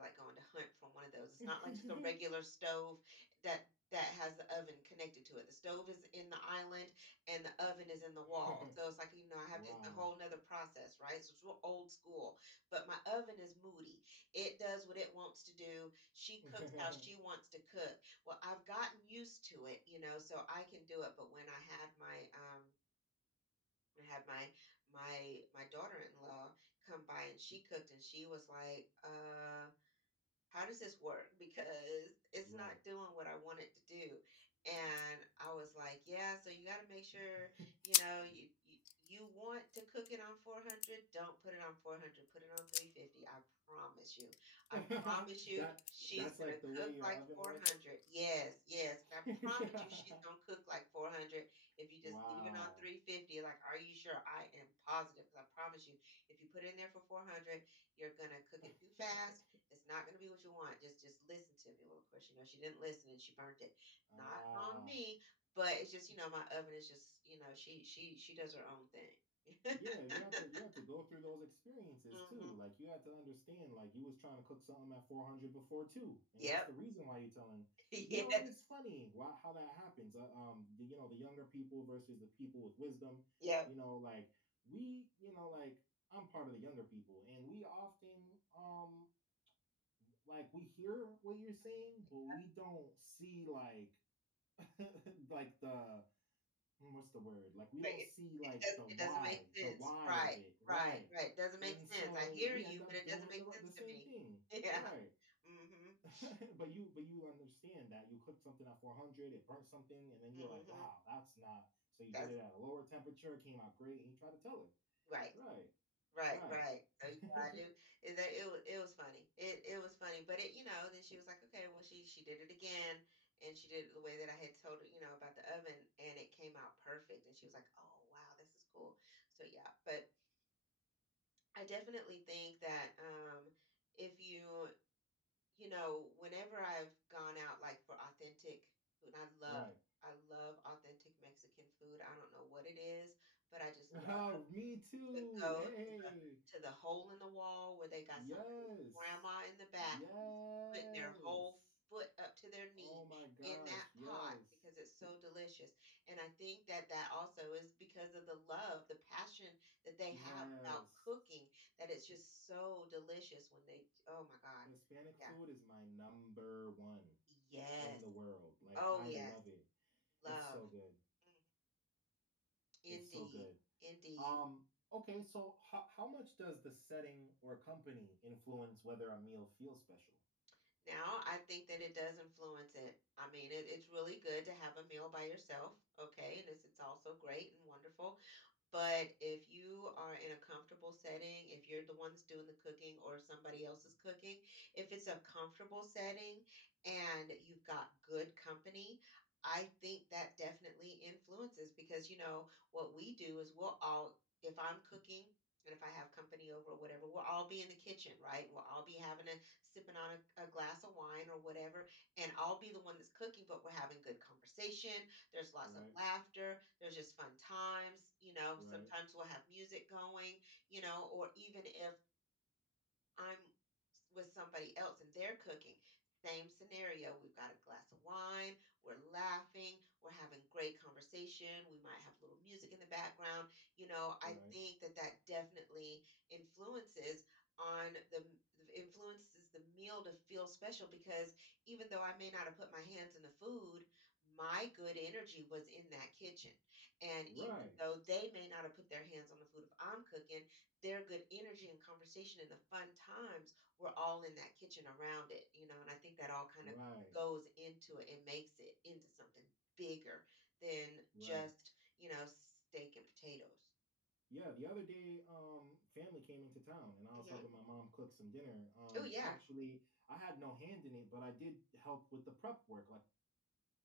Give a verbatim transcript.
like going to hunt for one of those. It's not like just a regular stove that that has the oven connected to it. The stove is in the island and the oven is in the wall. So it's like, you know, I have to, it's a Wow. whole nother process, right? So it's real old school. But my oven is moody. It does what it wants to do. She cooks how she wants to cook. Well, I've gotten used to it, you know, so I can do it. But when I had my um I had my my my daughter-in-law come by and she cooked and she was like, uh how does this work? Because it's not Right. doing what I want it to do. And I was like, yeah, so you got to make sure, you know, you, you you want to cook it on four hundred, don't put it on four hundred, put it on three fifty. I promise you. I promise you That she's that's going to like the way cook your like oven works? four hundred. Yes, yes. I promise you she's going to cook like four hundred if you just leave it on Wow. three fifty. Like, are you sure? I am positive because I promise you, if you put it in there for four hundred, you're going to cook it too fast. It's not gonna be what you want. Just just listen to me. Well, of course, you know, she didn't listen and she burnt it. Not on Ah. me, but it's just, you know, my oven is just, you know, she she she does her own thing. Yeah, you have to you have to go through those experiences too. Mhm. Like you have to understand, like you was trying to cook something at four hundred before too, and that's Yep. the reason why you're telling. You know, and Yes. it's funny why, how that happens. Uh, um, the, you know, the younger people versus the people with wisdom. Yep. You know, like we, you know, like I'm part of the younger people, and we often um like we hear what you're saying, but we don't see like like the mm, what's the word? Like we Right. don't It see it like doesn't the it doesn't make why, the sense. why of Right. it, Right. right? Right. Doesn't make And sense. I so hear we end you, but up it doesn't doing make the, the sense to same me. thing, Yeah. right? Mhm. but you but you understand that you cooked something at four hundred, it burnt something, and then you're like, Mhm. wow, that's not. So you did That's it at a lower temperature, it came out great, and you try to tell her, right. right, Right, right. right. So, yeah, I do it that it was it was funny. It it was funny, but it you know, then she was like, "Okay, well, she she did it again, and she did it the way that I had told her, you know, about the oven, and it came out perfect." And she was like, "Oh, wow, this is cool." So, yeah, but I definitely think that, um, if you you know, whenever I've gone out, like, for authentic food, I love Right. I love authentic Mexican food. I don't know what it is, but I just love Oh, me to too. go to the Hey. to the hole in the wall where they got somebody's Yes. grandma in the back who's putting their whole Yes. foot up to their knee Oh my in that gosh. pot Yes. because it's so delicious. And I think that that also is because of the love, the passion that they have about Yes. cooking, that it's just so delicious when they, oh my God. Hispanic Yeah. food is my number one in Yes. the world. Like Oh, I yes. love it. It's so Love. good. Mm, It's so Indeed. good. Indeed. Um, okay, so how, how much does the setting or company influence whether a meal feels special? Now, I think that it does influence it. I mean, it, it's really good to have a meal by yourself, okay? And it's, it's also great and wonderful. But if you are in a comfortable setting, if you're the one that's doing the cooking or somebody else is cooking, if it's a comfortable setting and you've got good company, I think that definitely influences because, you know, what we do is we'll all, if I'm cooking, and if I have company over or whatever, we'll all be in the kitchen, right? We'll all be having a sipping on a, a glass of wine or whatever, and I'll be the one that's cooking, but we're having good conversation. There's lots of Right, laughter. There's just fun times, you know, right, sometimes we'll have music going, you know, or even if I'm s- with somebody else and they're cooking, same scenario. We've got a glass of wine, we're laughing, we're having great conversation. We might have a little music in the background. You know, I right. think that that definitely influences on the m- the- influences the meal to feel special because even though I may not have put my hands in the food, my good energy was in that kitchen. And even Right. though they may not have put their hands on the food if I'm cooking, their good energy and conversation and the fun times were all in that kitchen around it, you know, and I think that all kind of Right. goes into it and makes it into something bigger than Right. just, you know, steak and potatoes. Yeah, the other day, um, family came into town and I was Hmm. helping my mom cook some dinner. Oh Um, yeah. actually, I had no hand in it, but I did help with the prep work. Like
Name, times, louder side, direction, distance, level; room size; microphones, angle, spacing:
voice 1, 0.0-3.6 3.9-17.4 17.7-22.7 24.0-29.7 30.5-38.8 39.1-43.4 43.7-45.6 45.9-55.1 55.3-56.2 56.5-59.3 59.8-61.4 61.8-69.1 69.5-70.4 72.1-72.5 76.4-76.6 77.9-78.4 83.4-83.6 92.3-92.4 97.8-98.0 98.6-99.7 100.1-100.3 100.7-104.0 104.5-104.9 105.4-106.3 110.3-110.8 112.1-112.3 115.1-115.3 116.1-128.5 128.7-130.0 131.5-133.5 134.0-134.7 135.6-138.5 139.0-139.7 140.0-144.2 145.4-145.7 146.0-146.1 146.5-148.2 148.9-150.3 150.7-151.5 151.9-154.3 154.8-160.8 161.1-163.8 164.1-164.6 165.2-165.3 167.5-168.0 168.7-169.3 170.2-170.6 172.8-173.4 173.8-174.3 180.9-182.9 183.2-204.1 204.4-205.3 205.6-209.6 209.9-221.9 223.2-223.5 224.1-226.0 226.2-247.5 247.8-256.7 257.1-259.5 259.8-261.5 261.8-263.5 267.1-267.4 268.9-269.4, left 1 dB, 35° right, 2.0 m, -49 dB
voice 2, 1.4-2.1 8.5-8.7 9.5-10.0 16.4-17.0 32.4-32.8 37.4-37.7 44.7-45.2 45.6-45.8 46.2-47.6 49.3-50.2 52.0-52.8 58.6-58.7 64.1-64.9 69.8-77.6 78.1-83.2 83.7-84.3 84.6-85.7 86.1-89.0 90.0-93.9 94.6-96.0 96.8-101.0 101.6-104.4 104.7-105.1 106.0-111.7 112.0-114.7 115.3-115.7 116.3-116.6 117.2-117.5 139.5-139.8 143.9-146.4 148.2-149.0 149.8-151.4 152.8-154.4 160.1-160.8 164.6-167.1 167.8-169.6 170.2-171.0 172.9-173.5 174.2-174.6 174.9-180.1 215.6-215.9 218.6-218.9 234.2-234.5 247.3-247.8 256.6-257.2 261.1-261.5 264.3-269.8 270.1-273.0, right 1 dB, 60° right, 1.3 m, -52 dB
sound 1, 34.4-34.5 34.7-36.9 37.3-37.4 37.8-38.3 38.7-40.1 40.7-40.9 42.3-43.4 43.7-45.5 45.8-46.0 46.5-46.6 47.4-48.1, left 16 dB, 75° left, 0.4 m, -45 dB
4.9 x 3.2 x 2.9 m
head